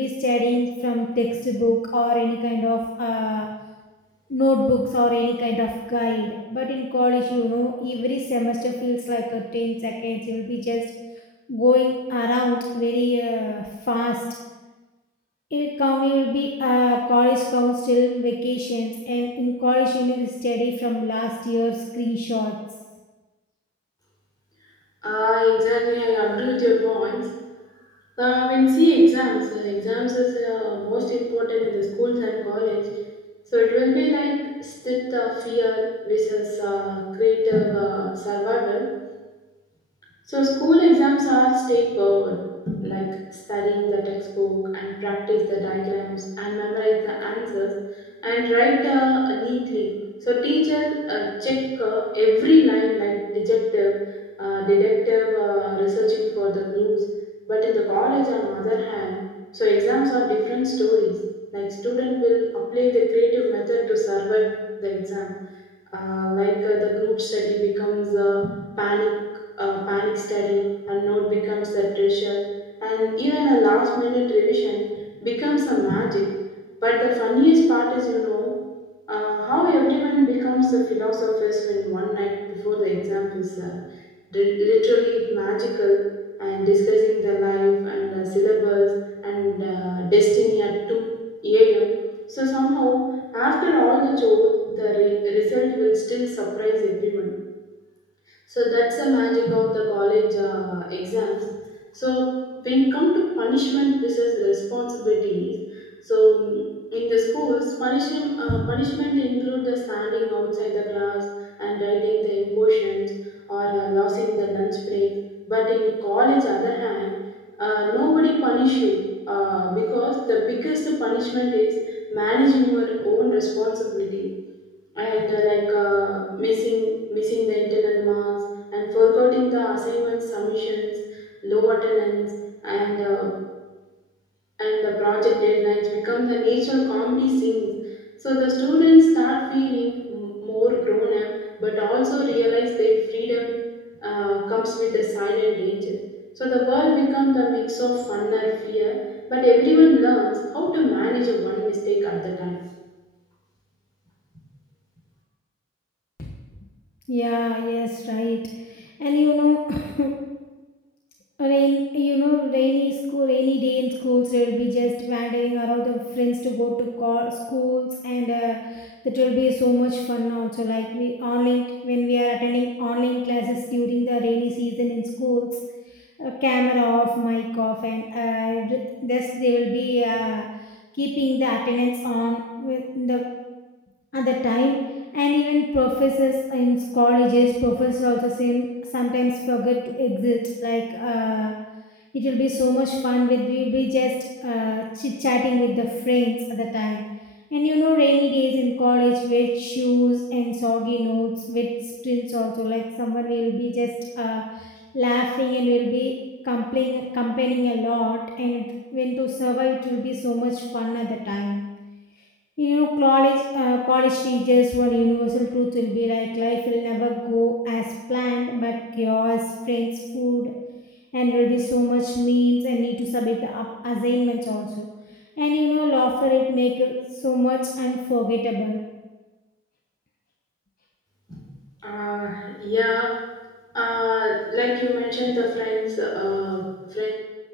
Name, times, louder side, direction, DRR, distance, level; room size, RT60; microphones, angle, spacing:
voice 1, 0.0-3.5 4.3-10.8 11.5-14.2 15.5-22.6 156.2-156.3 157.1-158.4 158.7-160.2 161.4-175.5 176.2-180.5 181.0-183.2 184.1-184.8 185.1-188.7 188.9-191.5 192.1-194.2 194.4-197.0 197.5-201.7 202.0-203.9 204.2-206.1 206.4-208.7 208.9-211.6 212.6-219.9 220.1-220.5 221.1-224.9 225.4-228.8, left 1 dB, 50° left, 2 dB, 1.1 m, -22 dB
voice 2, 25.0-27.3 28.2-32.8 33.5-38.9 40.3-42.4 42.7-43.0 43.5-47.7 48.2-49.9 50.3-54.0 54.4-57.0 57.5-59.2 59.5-61.1 61.5-64.5 64.8-65.3 65.9-68.5 68.8-69.1 69.6-72.4 72.8-74.9 75.2-76.3 76.8-78.6 79.1-82.3 82.6-83.8 84.3-86.0 86.4-88.9 89.2-91.0 91.4-91.9 92.3-97.3 98.5-101.4 101.9-102.3 102.6-106.6 106.9-111.2 111.6-113.1 113.5-115.1 115.5-117.1 117.6-121.7 122.1-124.3 124.9-128.4 128.7-130.9 131.4-132.3 132.6-133.3 134.6-137.7 138.2-141.3 141.6-143.6 144.0-145.9 146.4-149.0 149.3-152.6 231.3-231.4 231.8-233.1 233.7-236.6 236.9-237.1, left 1 dB, 20° left, -3 dB, 4.7 m, -21 dB
12.5 x 8.9 x 7.6 m, 1.2 s
head